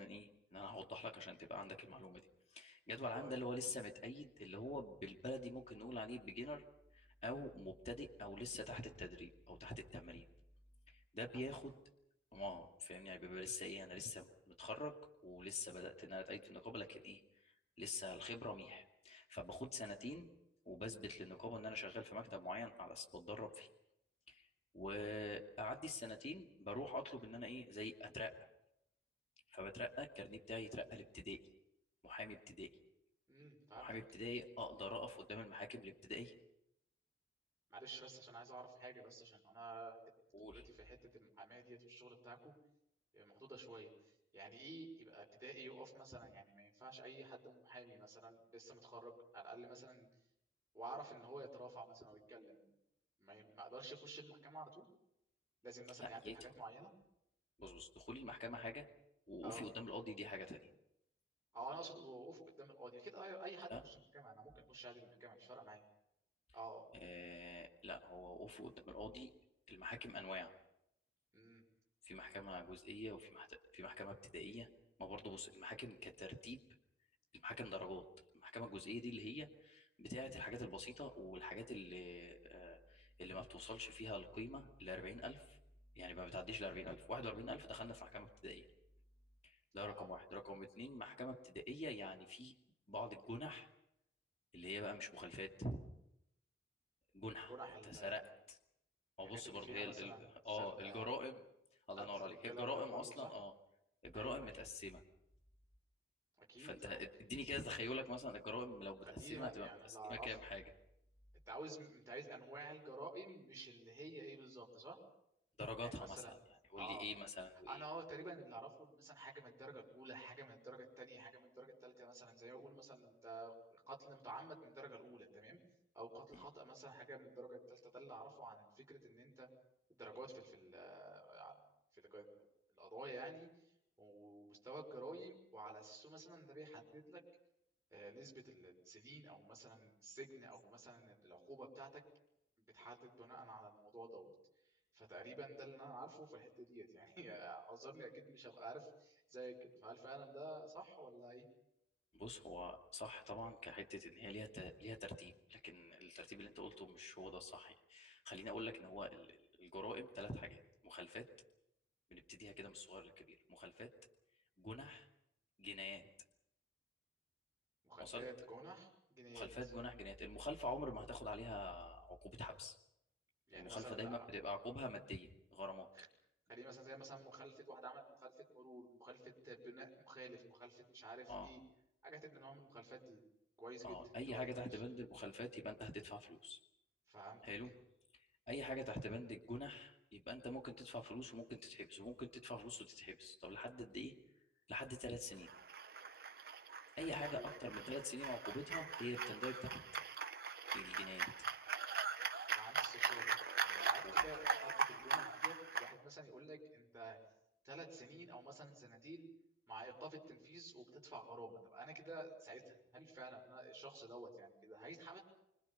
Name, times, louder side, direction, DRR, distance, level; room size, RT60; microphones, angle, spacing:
voice 1, 0.0-2.2 2.5-6.6 6.9-10.2 10.9-11.8 12.3-14.9 15.2-20.3 20.7-23.7 24.3-24.5 24.7-28.4 29.5-31.4 32.0-32.7 33.8-36.3 40.3-40.6 56.2-56.3 57.6-58.9 59.3-60.6 63.7-63.8 67.0-69.3 69.7-70.5 72.0-73.5 73.7-74.7 75.0-76.6 77.4-78.1 78.3-85.6 86.0-88.6 89.4-92.5 92.9-93.7 94.5-95.8 97.1-97.5 97.8-98.2 98.5-98.6 99.2-101.4 101.9-103.5 104.0-105.0 106.6-109.7 110.0-110.6 115.6-116.3 116.7-117.8 126.3-126.4 152.1-160.6 160.8-161.3 162.1-163.9 164.6-165.1 165.6-166.0 168.0-168.2 169.3-172.8 173.5-175.9 181.3-181.5 183.8-186.6 187.4-187.7 188.1-194.1 194.7-195.5 197.0-199.8 200.7-201.3 204.0-204.2, left 2 dB, 35° left, 3 dB, 2.6 m, -47 dB
voice 2, 3.0-3.3 33.3-33.9 37.7-40.0 40.5-42.5 43.1-50.1 50.7-52.7 53.2-54.8 55.6-56.9 59.4-59.7 61.5-65.8 66.5-66.9 71.3-71.6 89.8-90.1 97.5-98.2 99.3-100.3 100.5-101.1 102.0-103.3 104.1-104.5 106.5-107.0 109.1-110.4 111.5-115.0 115.8-116.3 116.7-117.0 117.7-125.6 125.9-129.5 129.9-131.6 131.9-132.3 132.7-133.5 134.0-137.2 137.9-142.0 142.6-144.3 144.9-151.5 156.1-156.3 167.8-169.5 173.5-174.3 175.9-176.0 176.5-181.6 182.0-183.2 183.6-184.0 184.3-184.8 187.1-187.4 197.0-197.5 202.5-203.4 203.6-207.2 207.6-209.3 209.7-215.2, right 2 dB, 15° right, -1 dB, 6.1 m, -53 dB
sound 1, 195.4-205.9, right 5 dB, 55° right, 0.8 m, -41 dB
26.0 x 25.5 x 5.6 m, 0.79 s
head